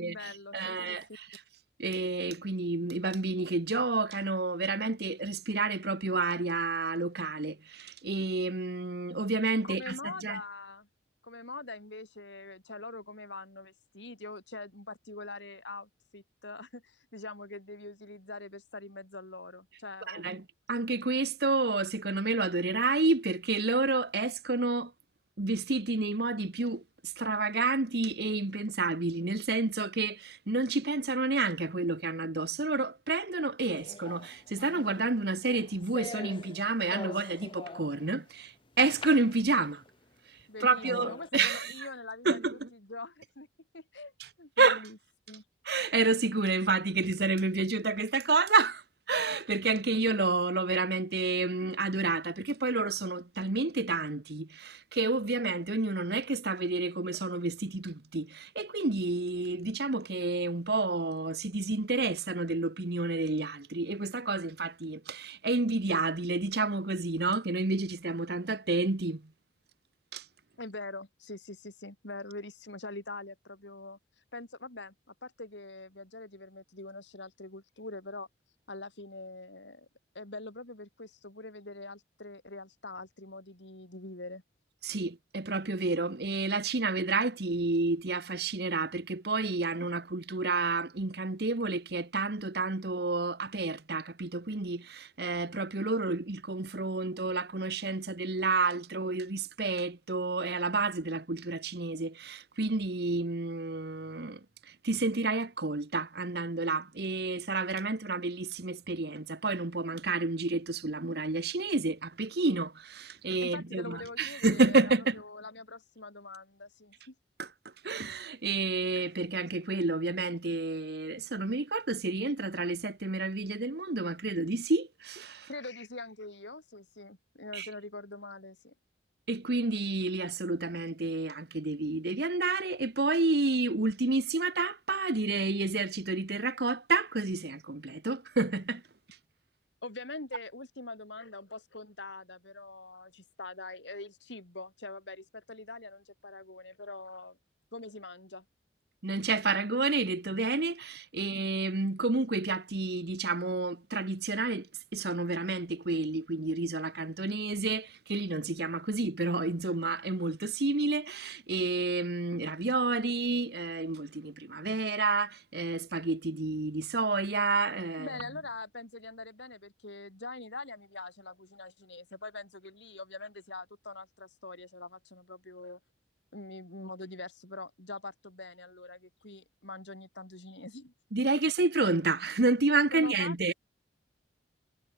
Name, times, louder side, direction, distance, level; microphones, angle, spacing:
voice 1, 0.0-1.0 9.6-10.9 11.2-20.3 40.5-43.5 43.7-44.1 44.4-45.0 45.3-45.4 70.6-74.0 74.3-74.9 75.2-78.3 78.7-79.9 80.1-84.4 113.4-114.8 115.1-117.1 125.5-128.7 139.8-147.4 147.7-148.4 168.0-175.8 176.3-180.9 182.9-183.5, left 2 dB, 80° left, 4.5 m, -43 dB
voice 2, 0.5-1.4 1.8-10.4 20.1-20.4 20.7-24.9 25.4-39.8 40.3-41.9 42.2-42.7 44.2-44.3 44.6-44.8 45.6-69.2 70.1-70.2 84.8-104.4 104.7-115.2 117.4-117.5 117.8-125.5 127.5-127.7 129.3-138.8 149.0-154.7 154.9-168.1 181.1-183.5, right 3 dB, 60° right, 1.2 m, -30 dB
sound 1, 33.7-38.1 38.8-39.9 40.4-40.5 40.8-41.3, left 3 dB, 30° left, 0.7 m, -42 dB
head